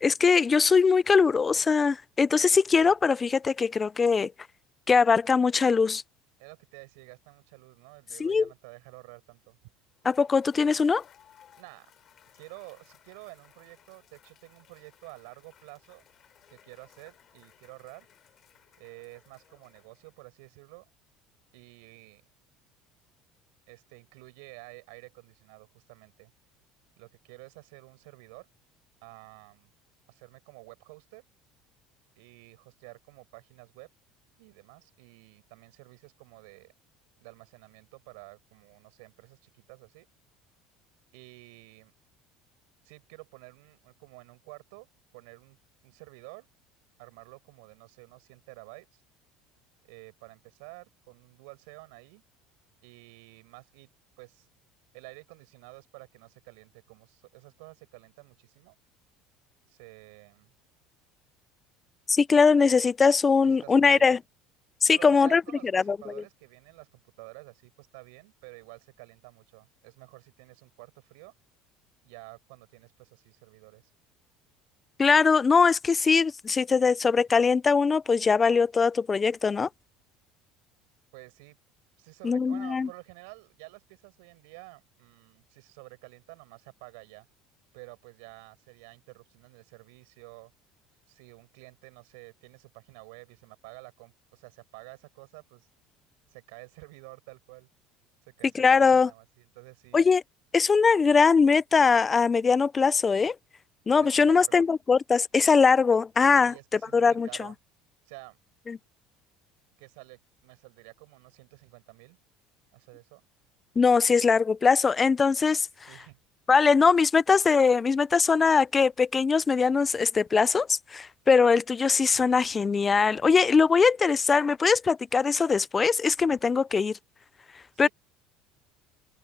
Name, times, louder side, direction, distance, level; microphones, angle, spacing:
voice 1, 0.0-4.3 4.9-6.0 8.2-8.5 10.0-11.0 62.1-64.2 64.8-65.4 65.7-66.2 75.0-79.7 82.2-82.9 98.5-99.1 99.9-100.2 100.5-103.4 103.9-107.5 108.7-108.8 113.8-115.7 116.5-127.0 127.8-127.9, left 5 dB, 20° left, 0.3 m, -21 dB
voice 2, 6.4-9.6 11.6-11.9 12.4-16.1 16.5-18.1 18.8-20.9 21.5-22.2 23.7-26.3 27.0-28.5 29.0-29.7 30.1-31.2 32.2-33.9 34.4-36.7 37.2-40.1 41.1-41.9 42.8-44.9 45.1-45.6 45.8-46.5 47.0-49.0 49.8-52.2 52.8-53.9 54.2-54.5 54.9-58.8 59.7-60.5 63.4-64.2 64.9-71.3 72.0-73.9 81.1-81.6 82.0-87.3 87.7-90.5 91.1-95.7 96.3-97.7 98.4-100.1 104.0-104.7 106.4-107.6 108.1-108.4 109.8-112.2 112.7-113.2 115.9-116.2 122.1-122.2 127.7-127.9, right 31 dB, 85° right, 7.4 m, -50 dB
Cheering / Applause / Crowd, 9.9-20.4, left 9 dB, 35° left, 6.0 m, -61 dB
cardioid pair, 145°, 0 cm